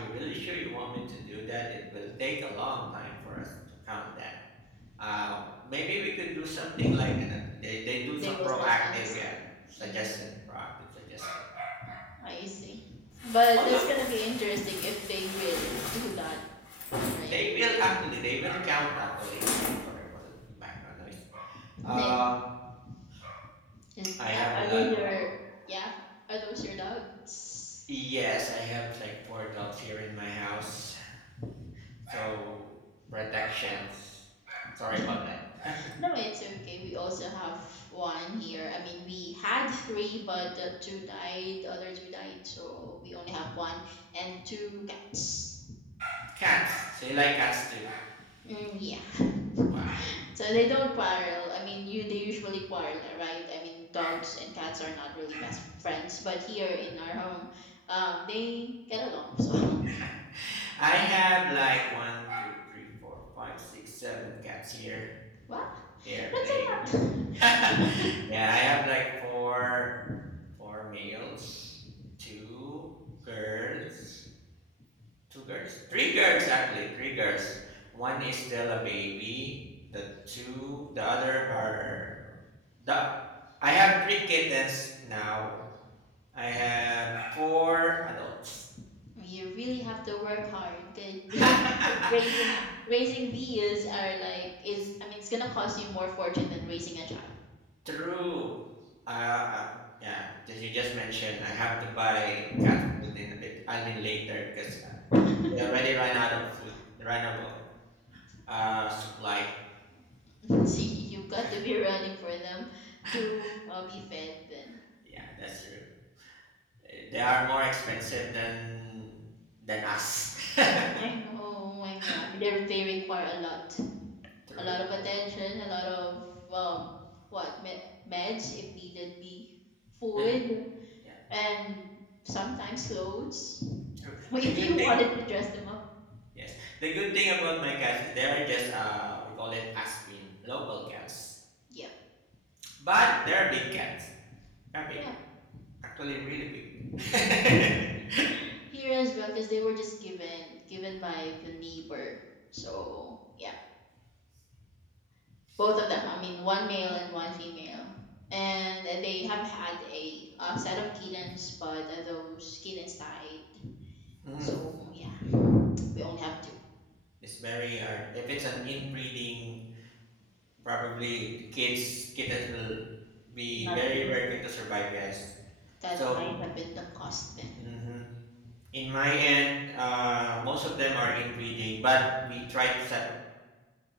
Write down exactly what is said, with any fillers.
really sure you want me to do that. It will take a long time for us to count that. Uh, maybe we could do something like uh, they, they do They some will proactive, suggest. yeah, Mm-hmm. suggestion, proactive suggestion. I see. But Oh it's no, gonna be interesting if they will do that, right? they will actually, they will count actually. Sorry for the background noise. They Uh, and I have are a they lot. your yeah? Are those your dogs? Yes, I have like four dogs here in my house. So protections. Sorry about that. No, it's okay. We also have one here. I mean, we had three, but the two died, the other two died, so we only have one and two cats. Cats. So you like cats too? Mm, yeah. Wow. So they don't quarrel. I mean, you they usually quarrel, right? I mean, dogs and cats are not really best friends, but here in our home, um, they get along. So I have like one, two, three, four, five, six, seven cats here. wow, Here that's playing. a lot. Yeah, I have like four, four males, two girls, two girls, three girls actually, three girls. One is still a baby. The two, the other are the. I have three kittens now. I have four adults. You really have to work hard. Good. raising raising these are like is I mean it's gonna cost you more fortune than raising a child. True. Uh, uh, yeah, as you just mentioned, I have to buy cat food in a bit. I mean later because uh, they already ran out of food. They ran out of uh, supply. See, you've got to be running for them to uh, be fed then. Yeah, that's true. Uh, They are more expensive than than us. I know, I know. I mean, they they require a lot, a lot True. of attention, a lot of um, what med- meds if needed be, Yeah, food, yeah, and sometimes clothes true. The if good you thing, wanted to dress them up. yes, the good thing about my cats is they are just uh, we call it Aspin, local cats, Yep. but they're big cats. They're big, Yeah. actually really big. Here as well, because they were just given given by the neighbor. So yeah, both of them. I mean, one male and one female, and they have had a, uh set of kittens, but uh, those kittens died. So Mm. yeah, we only have two. It's very hard. If it's an inbreeding, probably the kids kittens will be Not very really. very good to survive, guys. That might So have been the cost then. mhm. In my end, uh, most of them are inbreeding, but we try to set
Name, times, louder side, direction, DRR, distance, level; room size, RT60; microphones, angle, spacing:
voice 1, 0.0-3.4 3.9-4.3 5.0-7.4 7.6-9.3 9.7-10.7 11.1-12.4 13.6-13.9 17.2-20.3 20.6-22.4 23.1-23.4 24.2-25.2 25.6-25.8 27.9-31.2 32.1-32.7 33.1-34.2 34.5-35.9 46.0-48.1 49.7-50.1 53.9-54.2 55.3-55.6 59.8-65.1 66.0-66.7 67.3-69.9 70.6-71.8 72.2-72.9 73.2-74.2 75.3-79.5 79.9-82.1 82.8-83.1 83.6-85.6 86.3-88.6 91.3-92.8 94.8-94.9 97.9-98.5 99.1-99.7 100.0-104.9 105.5-106.7 107.0-107.5 108.5-109.5 111.3-111.6 113.0-113.5 115.4-115.8 116.2-116.4 116.9-119.2 119.6-121.0 122.0-122.1 124.5-125.1 130.2-130.3 131.0-131.2 134.0-134.1 134.4-134.9 136.3-141.3 142.8-143.9 144.7-145.0 146.0-146.6 147.0-147.7 148.1-148.3 150.2-150.3 164.2-164.5 167.2-169.6 170.7-172.8 173.3-175.3 176.0-176.2 177.6-178.0 178.7-183.1, right 1 dB, 40° right, -5 dB, 2.0 m, -31 dB
voice 2, 6.8-7.2 8.2-9.0 9.8-10.3 12.2-16.4 17.1-17.4 19.7-19.8 21.8-22.1 22.9-23.0 24.0-25.3 25.7-26.0 26.3-27.8 31.4-31.7 34.9-35.1 35.7-45.7 48.4-59.8 65.1-65.2 65.5-68.1 70.1-70.2 71.4-71.5 71.8-72.1 79.5-79.6 79.9-80.0 81.8-82.0 89.2-91.5 91.8-92.5 92.9-97.3 102.5-102.8 104.7-104.8 105.1-105.5 110.4-114.8 117.9-118.0 121.0-123.9 124.6-126.9 127.3-129.4 130.0-130.9 131.3-131.8 132.2-133.8 134.2-135.8 141.7-141.9 143.3-143.4 144.9-145.1 146.8-147.0 147.5-147.6 148.3-152.2 152.5-153.5 155.6-157.9 158.3-163.6 164.4-166.6 172.3-172.4 173.6-174.2 175.8-177.7, left 1 dB, 35° left, 0 dB, 0.8 m, -33 dB
sound 1, 13.2-17.2 19.2-19.8 20.3-20.5, left 3 dB, 85° left, 1.5 m, -36 dB
10.5 x 3.7 x 3.1 m, 1.1 s
head